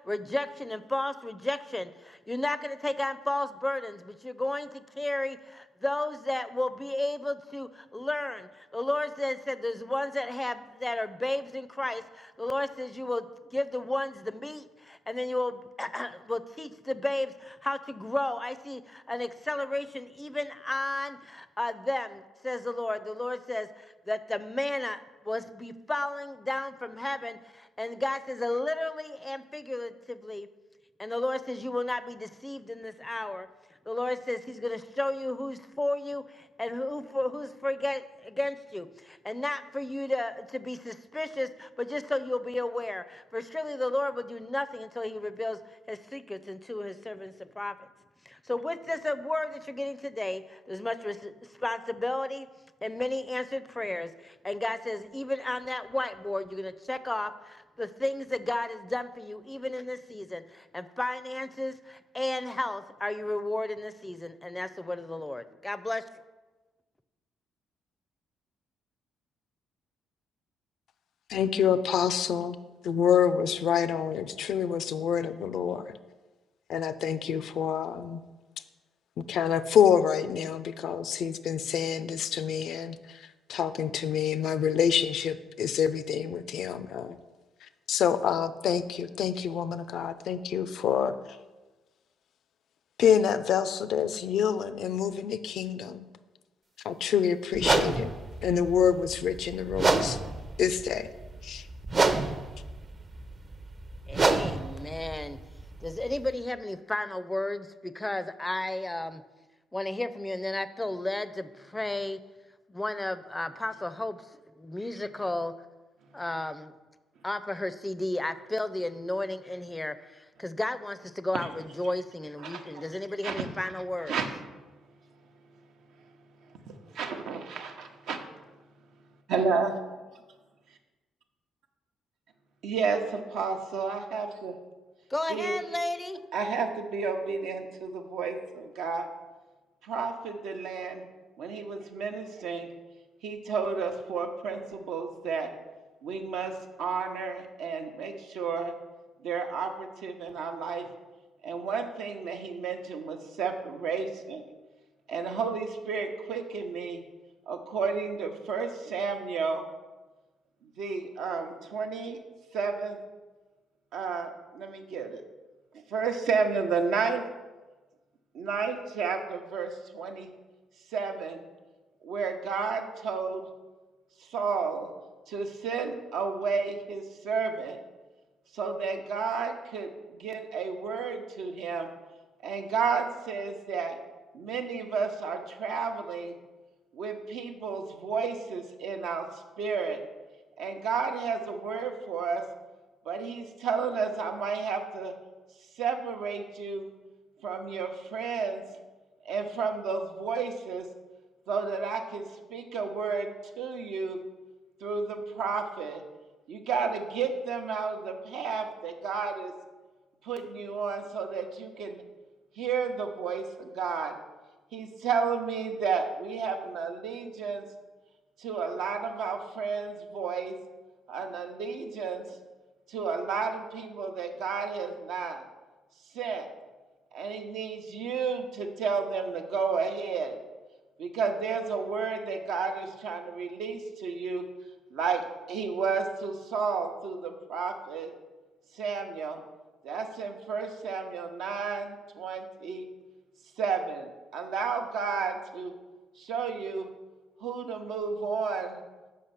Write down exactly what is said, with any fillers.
rejection and false rejection. You're not going to take on false burdens, but you're going to carry those that will be able to learn. The Lord says that there's ones that have that are babes in Christ. The Lord says you will give the ones the meat, and then you will will teach the babes how to grow. I see an acceleration even on uh, them, says the Lord. The Lord says that the manna was be falling down from heaven, and God says literally and figuratively. And the Lord says you will not be deceived in this hour. The Lord says he's going to show you who's for you and who for, who's for against you. And not for you to, to be suspicious, but just so you'll be aware. For surely the Lord will do nothing until he reveals his secrets unto his servants, the prophets. So with this a word that you're getting today, there's much responsibility and many answered prayers. And God says, even on that whiteboard, you're going to check off the things that God has done for you, even in this season. And finances and health are your reward in this season. And that's the word of the Lord. God bless you. Thank you, Apostle. The word was right on. It truly was the word of the Lord. And I thank you for, um, I'm kind of full right now because he's been saying this to me and talking to me. My relationship is everything with him. Uh, so uh, thank you. Thank you, woman of God. Thank you for being that vessel that's yielding and moving the kingdom. I truly appreciate it. And the word was rich in the room this day. Amen. Does anybody have any final words? Because I um, want to hear from you, and then I feel led to pray one of uh, Apostle Hope's musical um, off of her C D. I feel the anointing in here because God wants us to go out rejoicing and weeping. Does anybody have any final words? Hello. Yes, Apostle. I have to. Go be, ahead, lady. I have to be obedient to the voice of God. Prophet Deland, when he was ministering, he told us four principles that we must honor and make sure they're operative in our life. And one thing that he mentioned was separation. And the Holy Spirit quickened me according to First Samuel, the um, twenty-seventh, uh, let me get it. First Samuel, the ninth, ninth chapter, verse twenty-seven, where God told Saul to send away his servant so that God could get a word to him. And God says that many of us are traveling with people's voices in our spirit. And God has a word for us, but he's telling us I might have to separate you from your friends and from those voices so that I can speak a word to you through the prophet. You got to get them out of the path that God is putting you on so that you can hear the voice of God. He's telling me that we have an allegiance to a lot of our friends' voice, an allegiance to a lot of people that God has not sent. And he needs you to tell them to go ahead, because there's a word that God is trying to release to you, like he was to Saul through the prophet Samuel. That's in First Samuel nine twenty-seven. Allow God to show you who to move on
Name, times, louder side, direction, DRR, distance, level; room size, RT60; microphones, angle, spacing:
voice 1, 0.0-13.3 13.5-25.0 25.2-30.5 31.0-33.5 33.9-45.6 45.9-47.9 48.3-51.3 51.6-52.5 52.8-66.0 104.1-105.4 105.8-109.2 109.7-112.2 112.7-114.2 114.6-115.5 116.1-116.7 117.2-124.1 135.1-136.2, left 1 dB, 15° left, 13 dB, 0.4 m, -33 dB
voice 2, 71.3-72.6 72.8-75.9 76.7-78.2 79.2-87.2 87.9-91.1 93.0-96.1 96.8-98.1 98.4-100.2 100.6-101.1 101.4-101.7, left 8 dB, 70° left, 14 dB, 0.4 m, -27 dB
sound 1, 97.6-106.3, right 3 dB, 35° right, 0.6 m, -29 dB
voice 3, 122.4-122.8 123.2-123.4 124.1-124.3 126.7-128.2 129.3-129.8 132.6-134.5 135.3-135.5 136.3-139.1 139.8-141.0 141.4-142.7 143.2-145.5 146.0-148.7 149.2-150.9 151.4-154.4 155.1-157.0 157.5-159.6 160.8-162.2 162.5-163.0 163.9-165.2 165.7-167.2 168.3-170.3 170.9-171.4 172.0-173.4 174.2-174.9 175.3-177.8 178.5-181.9 182.4-184.0 184.3-186.4 186.9-189.3 189.6-190.0 190.6-192.4 193.0-195.1 195.8-196.9 197.4-198.6 199.3-200.8 201.5-204.2 204.8-206.0 206.5-209.5 210.2-212.0 212.6-214.1 214.7-217.7 218.4-220.5 221.1-222.4 222.9-225.4 226.1-226.5 227.1-230.4 231.0-234.4 234.9-238.1 238.7-239.4 239.8-242.8 243.6-245.7 246.2-246.9 247.4-248.8, right 5 dB, 85° right, 5 dB, 0.8 m, -32 dB
6.5 x 5.3 x 5.7 m, 1.2 s
cardioid pair, 90°, 0 cm